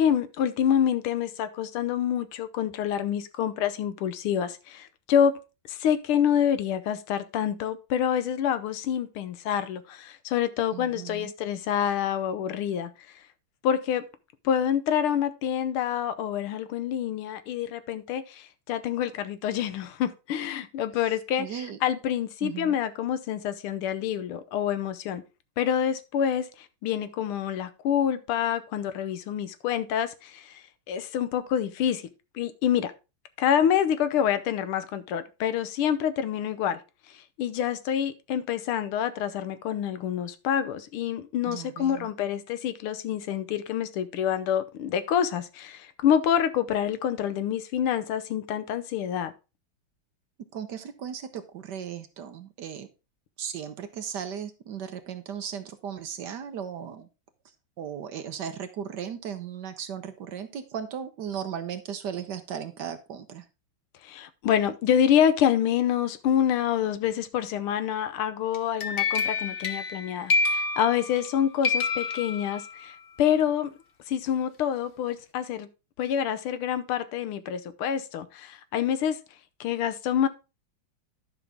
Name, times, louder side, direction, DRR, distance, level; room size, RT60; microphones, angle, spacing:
voice 1, 0.0-5.4 5.7-12.9 13.6-14.0 14.4-21.5 21.8-25.2 25.6-26.5 26.8-32.1 32.3-32.9 33.4-36.8 37.4-49.3 64.0-73.7 74.1-75.7 76.0-79.2 79.6-80.3, left 9 dB, 90° left, 12 dB, 1.7 m, -27 dB
voice 2, 10.7-11.3 20.9-21.1 21.4-21.8 22.4-22.8 41.5-42.1 50.5-52.9 53.4-57.1 57.8-63.4, right 8 dB, 65° right, 8 dB, 1.3 m, -36 dB
sound 1, 68.5-71.3 71.6-72.9, left 4 dB, 50° left, 0.6 m, -28 dB
11.0 x 5.9 x 3.6 m, 0.29 s
omnidirectional pair, 2.3 m